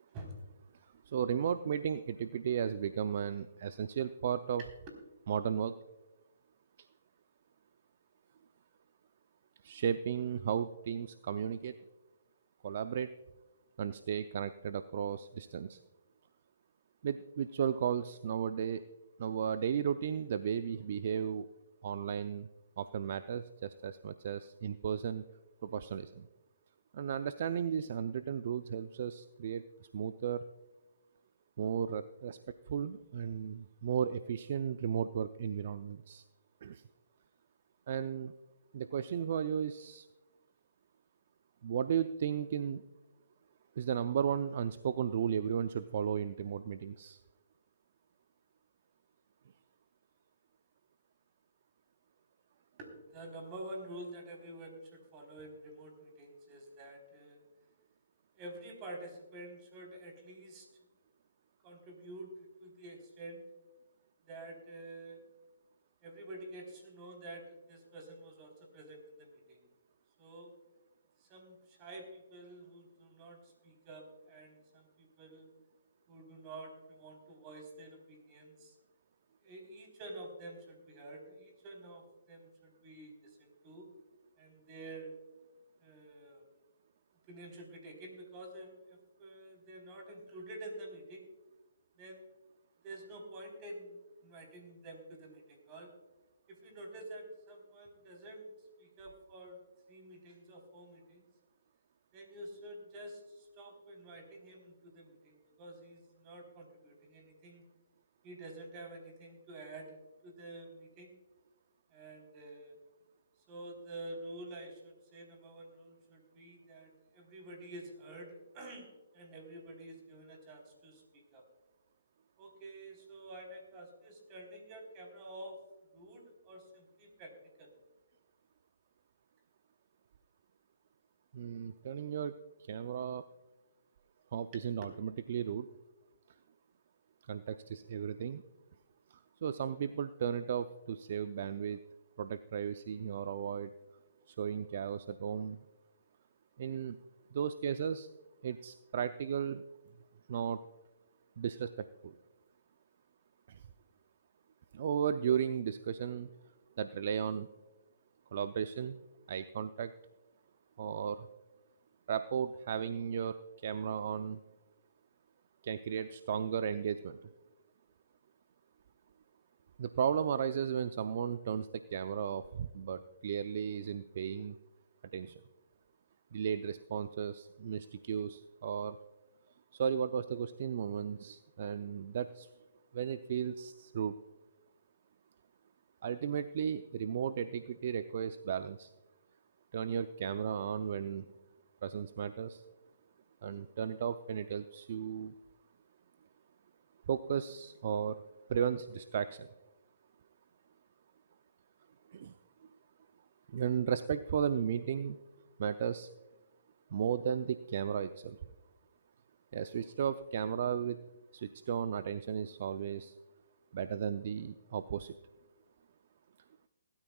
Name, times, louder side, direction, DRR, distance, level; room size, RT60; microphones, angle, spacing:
voice 1, 1.1-4.6 5.3-5.7 9.6-11.7 12.6-13.1 13.8-15.8 17.0-18.8 19.2-21.4 21.8-22.5 22.8-25.2 25.6-26.3 26.9-29.6 29.9-30.4 31.6-32.4 32.7-36.2 36.6-36.8 37.9-38.3 38.7-40.1 41.6-42.8 43.8-47.2 131.3-132.3 132.7-133.2 134.3-135.7 137.3-138.4 139.4-141.8 142.2-143.7 144.4-145.6 146.6-147.0 147.3-148.1 148.4-149.6 150.3-150.6 151.4-151.7 152.0-152.1 153.5-153.6 154.7-156.3 156.8-157.5 158.3-159.0 159.3-159.9 160.8-161.2 162.1-163.4 163.6-164.4 165.6-167.2 169.8-174.5 175.1-175.3 176.3-179.0 179.8-182.5 182.9-184.1 186.0-188.9 189.7-191.3 191.8-192.6 193.4-195.3 197.1-198.2 198.5-199.5 202.1-202.3 203.5-205.2 205.6-206.1 206.9-208.4 209.5-211.0 211.3-213.1 213.7-215.1, right 8 dB, 55° right, 12 dB, 0.5 m, -34 dB
voice 2, 52.8-57.4 58.3-60.7 61.6-62.3 62.6-63.4 64.3-65.2 66.0-69.7 70.2-70.5 71.2-75.5 76.1-78.7 79.4-83.9 84.4-85.1 85.8-86.4 87.3-91.3 92.0-92.3 92.8-95.9 96.5-98.5 98.8-99.6 99.9-101.2 102.1-107.6 108.2-111.2 111.9-112.8 113.5-118.9 119.1-121.4 122.4-125.6 125.9-127.7 134.5-134.6, right 1 dB, 30° right, 2 dB, 3.9 m, -49 dB
19.5 x 13.0 x 2.3 m, 1.1 s
hypercardioid pair, 145°, 0 cm